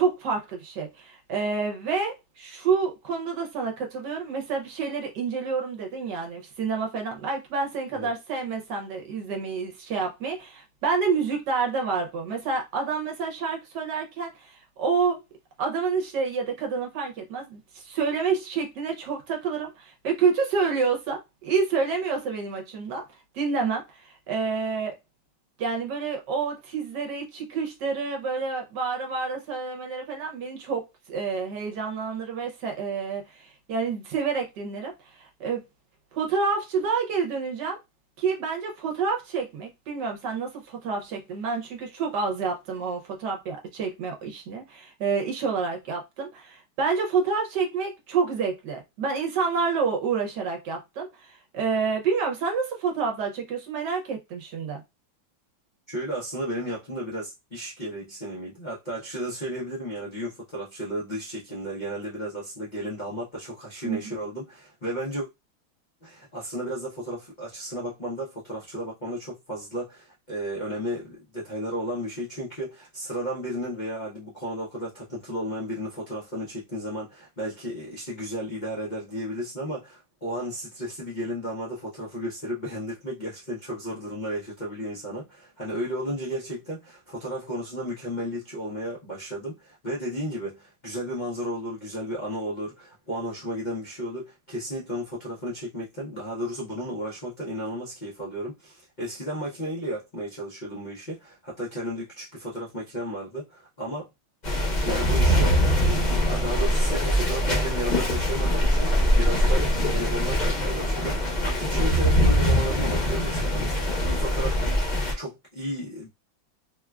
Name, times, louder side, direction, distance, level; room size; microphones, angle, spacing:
voice 1, 0.0-15.2 15.6-23.0 23.3-25.0 25.6-35.6 36.1-37.8 38.2-54.8 63.8-64.1, right 5 dB, 65° right, 1.2 m, -28 dB
voice 2, 55.9-65.3 66.0-104.1 104.8-114.8 115.1-116.1, equal, 65° left, 0.4 m, -33 dB
sound 1, 104.4-115.1, equal, 35° left, 0.7 m, -23 dB
3.7 x 2.3 x 2.3 m
omnidirectional pair, 2.1 m